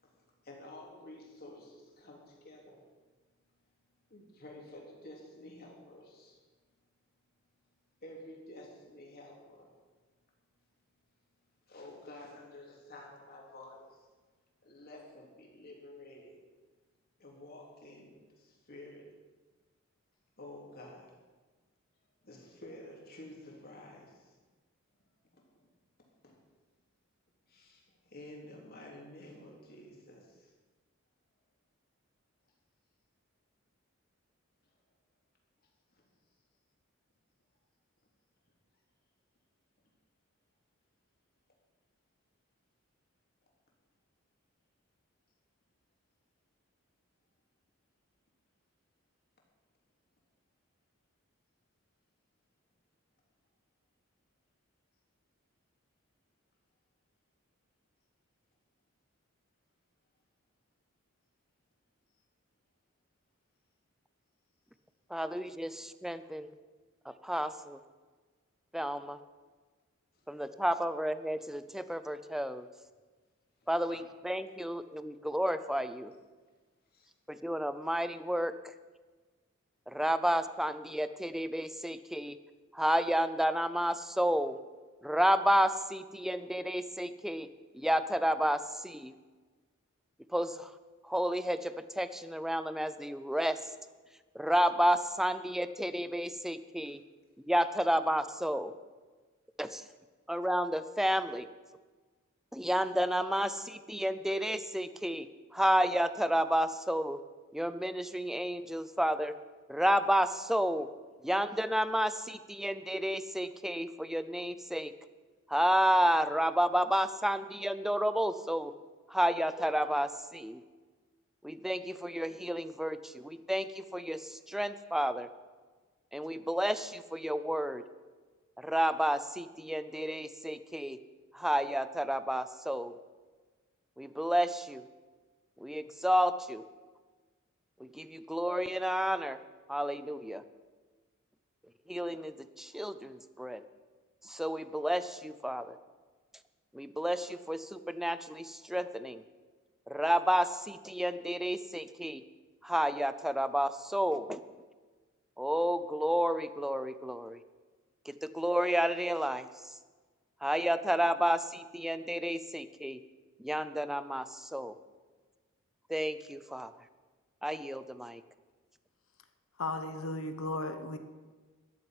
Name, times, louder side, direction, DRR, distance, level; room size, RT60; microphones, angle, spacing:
voice 1, 0.0-2.8 4.1-6.4 8.0-9.7 11.7-14.1 14.6-16.4 17.2-19.1 20.4-21.1 22.2-24.4 25.3-25.4 26.2-26.4 27.5-30.5 35.9-36.1 70.1-70.2 73.6-74.0 76.9-77.1, left 1 dB, 50° left, -1 dB, 3.5 m, -51 dB
voice 2, 65.1-66.6 67.0-67.8 68.7-69.2 70.3-72.7 73.7-76.1 77.3-78.7 79.9-82.4 82.7-84.6 85.0-87.5 87.7-89.1 90.3-90.8 91.0-93.7 94.3-97.0 97.4-98.7 99.6-99.9 100.3-101.5 102.5-107.2 107.5-109.3 109.7-110.9 111.2-114.9 115.5-118.7 119.1-120.6 121.4-125.3 126.1-127.8 128.6-131.0 131.3-132.9 134.0-134.9 135.6-136.6 137.8-139.4 139.7-140.4 141.9-143.6 144.2-145.8 146.7-149.2 149.9-152.2 152.6-154.4 155.4-157.4 158.0-159.8 160.4-163.0 163.4-164.8 165.9-166.9 167.4-168.2, equal, ahead, 12 dB, 0.6 m, -31 dB
voice 3, 169.6-171.0, left 2 dB, 85° left, 9 dB, 1.3 m, -35 dB
13.5 x 7.7 x 9.8 m, 1.3 s
head